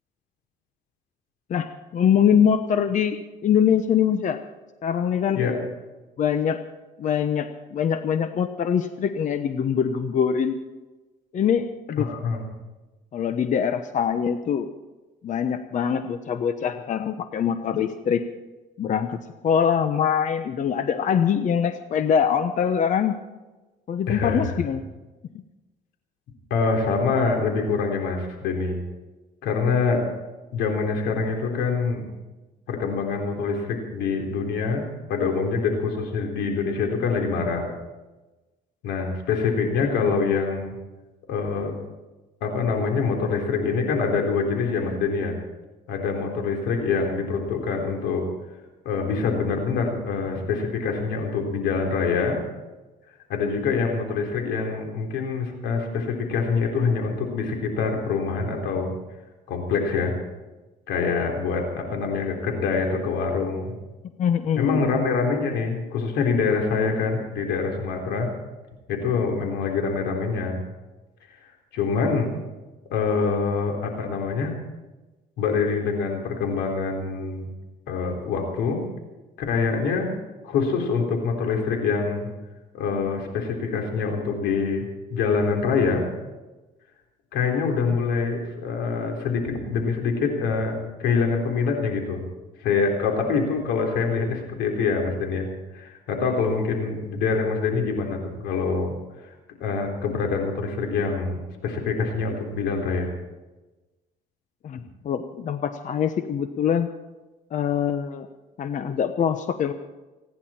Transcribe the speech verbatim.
Nah, ngomongin motor di Indonesia nih Mas ya, sekarang nih kan Iya, banyak banyak banyak banyak motor listrik nih ya digembor-gemborin. Ini, aduh, heeh. kalau di daerah saya itu banyak banget bocah-bocah sekarang pakai motor listrik, berangkat sekolah, main, udah nggak ada lagi yang naik sepeda ontel sekarang. Kalau di tempat Mas Iya. gimana? Eh, sama lebih kurangnya Mas Denny. Karena zamannya sekarang itu kan perkembangan motor listrik di dunia pada umumnya dan khususnya di Indonesia itu kan lagi marak. Nah, spesifiknya kalau yang eh, apa namanya motor listrik ini kan ada dua jenis ya Mas Denny ya. Ada motor listrik yang diperuntukkan untuk eh, bisa benar-benar eh, spesifikasinya untuk di jalan raya. Ada juga yang motor listrik yang mungkin eh, spesifikasinya itu hanya untuk di sekitar perumahan atau kompleks ya, kayak buat apa namanya ke kedai atau ke warung. Memang rame-ramenya nih, khususnya di daerah saya kan, di daerah Sumatera, itu memang lagi rame-ramenya. Cuman eh, apa namanya, beriring dengan perkembangan eh, waktu, kayaknya khusus untuk motor listrik yang eh, spesifikasinya untuk di jalanan raya, kayaknya udah mulai eh, sedikit demi sedikit eh, kehilangan peminatnya gitu. Saya kalau tapi itu kalau saya melihatnya seperti itu ya Mas Denny. Atau kalau mungkin di daerah Mas Denny gimana tuh kalau eh, keberadaan motor listrik yang spesifikasinya untuk di jalan raya? Nah, kalau tempat saya sih kebetulan eh, karena agak pelosok ya,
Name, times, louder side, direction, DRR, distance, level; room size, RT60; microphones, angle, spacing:
voice 1, 1.9-3.2 3.4-4.4 4.8-5.4 6.2-6.6 7.0-10.6 11.3-12.1 13.1-14.7 15.2-18.2 18.8-23.2 23.9-24.8 64.2-64.9 104.6-106.9 107.5-108.3 108.6-109.7, left 8 dB, 50° left, 9 dB, 1.0 m, -23 dB
voice 2, 12.0-12.4 24.1-24.5 26.5-28.8 29.4-30.0 30.5-32.1 32.7-34.8 35.1-37.7 38.8-40.7 41.3-41.7 42.4-45.4 45.9-48.2 48.8-52.4 53.3-58.9 59.5-60.1 60.9-63.7 64.6-68.3 68.9-70.6 71.7-72.4 72.9-74.5 75.4-77.5 77.9-78.8 79.5-80.1 80.4-82.3 82.7-84.8 85.1-86.0 87.3-92.3 92.6-95.5 95.7-98.9 99.6-103.1, left 5 dB, 85° left, 2 dB, 3.9 m, -25 dB
29.5 x 10.5 x 4.4 m, 1.1 s
cardioid pair, 110°, 17 cm